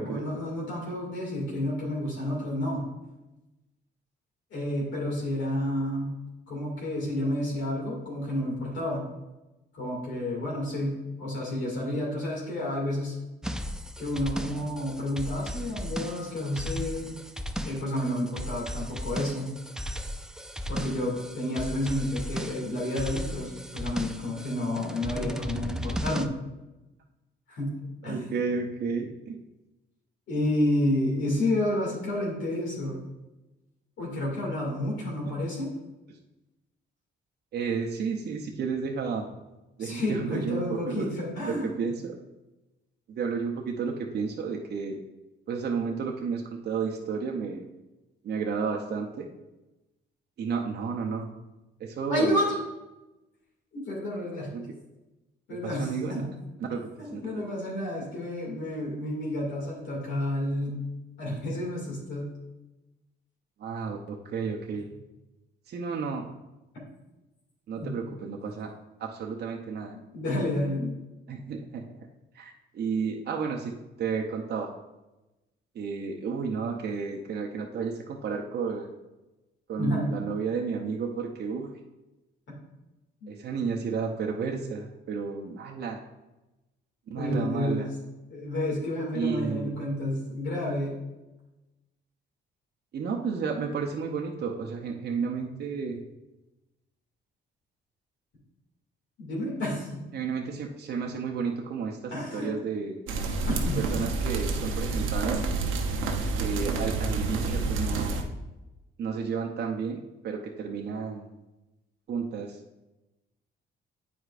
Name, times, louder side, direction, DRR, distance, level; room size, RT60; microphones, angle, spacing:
voice 1, 0.0-2.9 4.5-6.2 6.5-9.0 9.7-13.2 14.0-17.1 17.6-19.5 20.7-26.3 27.5-27.7 28.0-28.3 30.3-33.0 34.0-35.7 39.8-41.7 52.1-52.6 53.7-54.5 55.5-56.3 57.0-60.8 61.2-62.3 67.7-67.9 70.1-70.9 79.8-80.1 83.2-83.3 83.8-83.9 87.1-87.9 88.3-90.9 99.2-100.0 102.1-102.5 103.5-103.8, left 1 dB, 70° left, -4 dB, 2.2 m, -30 dB
sound 1, 13.4-26.3, equal, 5° right, 0.3 m, -36 dB
voice 2, 28.0-29.4 37.5-39.3 39.8-41.1 41.4-42.2 43.1-45.0 45.5-47.7 48.2-49.3 50.4-51.3 51.8-52.5 54.5-54.6 55.6-56.2 56.6-57.5 63.6-64.9 65.7-66.3 67.7-68.7 69.0-70.0 71.3-71.8 72.3-74.7 75.7-78.9 79.7-81.7 83.3-86.0 87.1-87.9 89.1-89.8 92.9-96.0 100.1-103.0 103.8-105.6 106.4-108.2 109.0-111.3 112.1-112.6, right 5 dB, 55° right, 1 dB, 0.7 m, -32 dB
sound 2, 103.1-108.2, right 3 dB, 90° right, 0.8 m, -29 dB
8.8 x 4.8 x 2.5 m, 1.0 s
cardioid pair, 90°, 20 cm